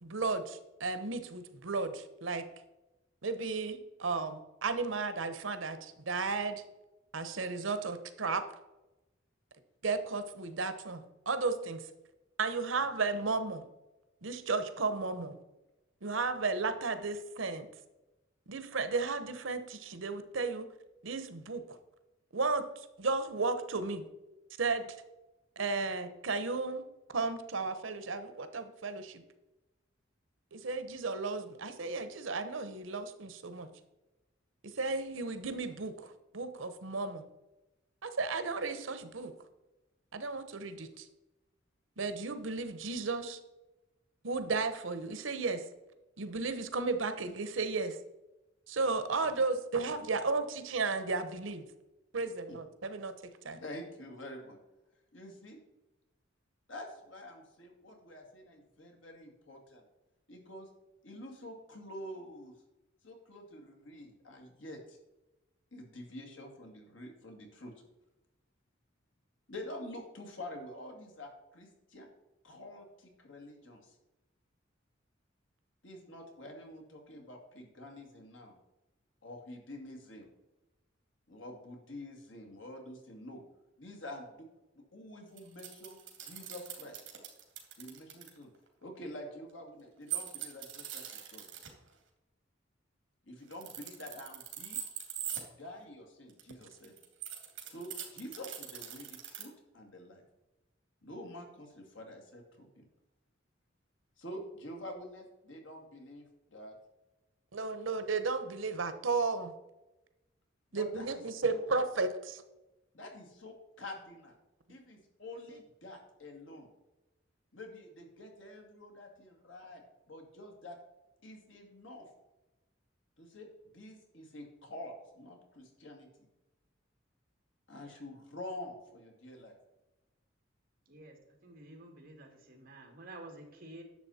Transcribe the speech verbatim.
blood, uh, meat with blood, like maybe um, animal that I found that died as a result of trap, get caught with that one, all those things. And you have a uh, Mormon, this church called Mormon. You have a uh, Latter-day Saints. Different, they have different teaching. They will tell you this book. One just walked to me, said, uh, can you come to our fellowship? I said, what type of fellowship? He said, Jesus loves me. I said, yeah, Jesus, I know he loves me so much. He said, he will give me book, Book of Mormon. I said, I don't read such book. I don't want to read it. But do you believe Jesus who died for you? He said, yes. You believe he's coming back again? He said, yes. So all those, they have their own teaching and their belief. Praise the Lord. Let me not take time. Thank you very much. You see, that's why I'm saying what we are saying is very, very important. Because it looks so close, so close to the real, and yet it's deviation from the real, from the truth. They don't look too far away. All these are Christian cultic religions. This is not, we're not even talking about paganism now, or hedonism, or Buddhism, or all those things. No. These are, who even mention Jesus Christ? They mention so. Okay, like Jehovah's Witness, they don't believe that Jesus Christ is so. If you don't believe that I'm He, die in your sin, Jesus said. So Jesus is the way, the truth, and the life. No man comes to the Father except through him. So Jehovah's Witness, they don't believe that. No, no, they don't believe at all. They but believe he's a prophet. That is so cardinal. If it's only that alone, maybe they get every other thing right, but just that is enough to say this is a cult, not Christianity. I should run for your dear life. Yes, I think they even believe that it's a man. When I was a kid,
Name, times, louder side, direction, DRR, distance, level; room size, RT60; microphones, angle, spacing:
voice 1, 0.0-2.4 3.2-6.6 7.1-8.4 9.8-11.8 12.4-13.6 14.2-15.4 16.0-17.7 18.5-20.6 21.0-21.6 22.3-22.6 23.0-24.0 24.6-25.0 25.6-26.8 27.1-29.2 30.5-33.7 34.6-36.1 36.3-37.2 38.0-39.3 40.1-41.1 42.0-43.4 44.2-45.6 46.2-48.0 48.7-51.6 52.1-53.1 53.4-53.6 107.5-109.5 110.7-112.4, right 4 dB, 85° right, 10 dB, 1.0 m, -34 dB
voice 2, 53.6-54.6 55.1-55.6 56.7-59.9 60.3-60.7 61.0-62.6 63.0-65.0 65.7-67.7 69.5-72.1 72.4-74.0 75.8-78.6 79.2-80.3 81.3-83.4 83.8-84.5 84.7-86.9 87.8-88.5 88.8-91.5 93.3-94.8 95.3-96.9 97.7-100.2 101.0-102.9 104.2-106.8 110.7-111.1 111.5-111.7 112.9-114.4 114.7-116.7 117.5-120.8 121.2-122.1 123.2-123.5 123.7-126.3 127.7-129.6, left 1 dB, 70° left, 2 dB, 2.4 m, -47 dB
sound 1, 85.4-88.3 90.1-91.7 93.4-95.4 96.3-99.4, right 11 dB, 65° right, 2.4 m, -41 dB
voice 3, 130.9-133.8, right 2 dB, 50° right, 1 dB, 2.4 m, -51 dB
11.0 x 7.3 x 4.3 m, 1.0 s
head